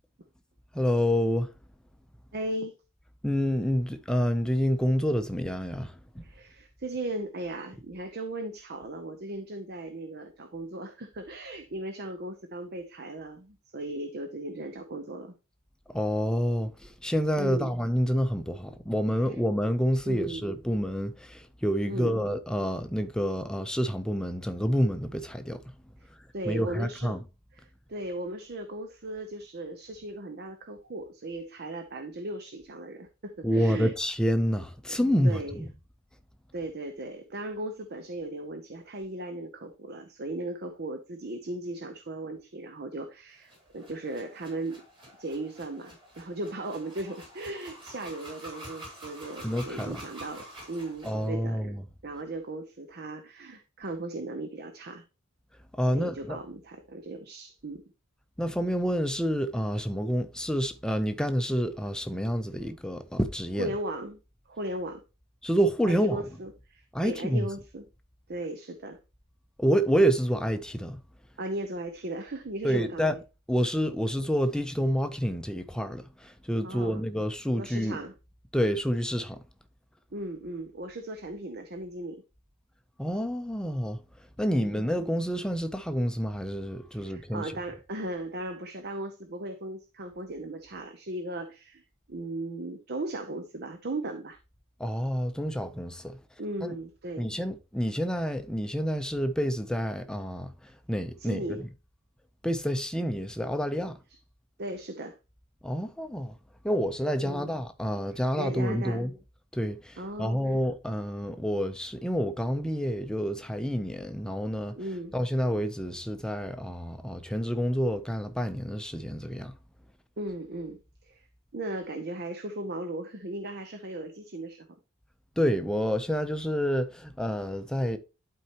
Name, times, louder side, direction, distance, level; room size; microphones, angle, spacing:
voice 1, 0.7-1.5 3.2-6.2 15.9-25.6 26.5-27.2 33.4-35.7 49.4-50.0 51.1-51.8 55.7-56.4 58.4-63.7 65.4-66.2 66.9-67.5 69.6-71.0 72.6-73.2 73.5-78.0 78.5-79.4 83.0-84.0 84.4-87.4 94.8-96.2 96.6-96.7 97.2-100.5 100.9-101.6 102.4-104.0 105.6-106.3 106.6-109.1 109.5-114.8 115.1-119.5 125.4-128.0, equal, 5° left, 0.7 m, -28 dB
voice 2, 2.3-2.7 6.2-15.3 17.4-17.7 20.0-20.5 21.8-22.2 26.3-27.2 27.5-33.9 34.9-35.7 36.5-44.8 45.2-51.7 52.0-55.0 55.9-57.9 63.6-64.2 64.5-65.0 65.9-67.9 68.3-69.0 71.4-73.2 76.6-77.1 77.6-78.1 80.1-82.2 84.5-84.8 86.9-91.8 92.1-94.4 96.4-97.4 101.2-101.6 104.6-105.2 107.2-107.5 108.1-109.0 110.0-110.6 114.8-115.2 120.2-121.3 121.5-124.7, right 1 dB, 45° right, 0.8 m, -37 dB
sound 1, 43.4-51.3, right 1 dB, 25° right, 4.1 m, -47 dB
11.5 x 4.6 x 3.0 m
head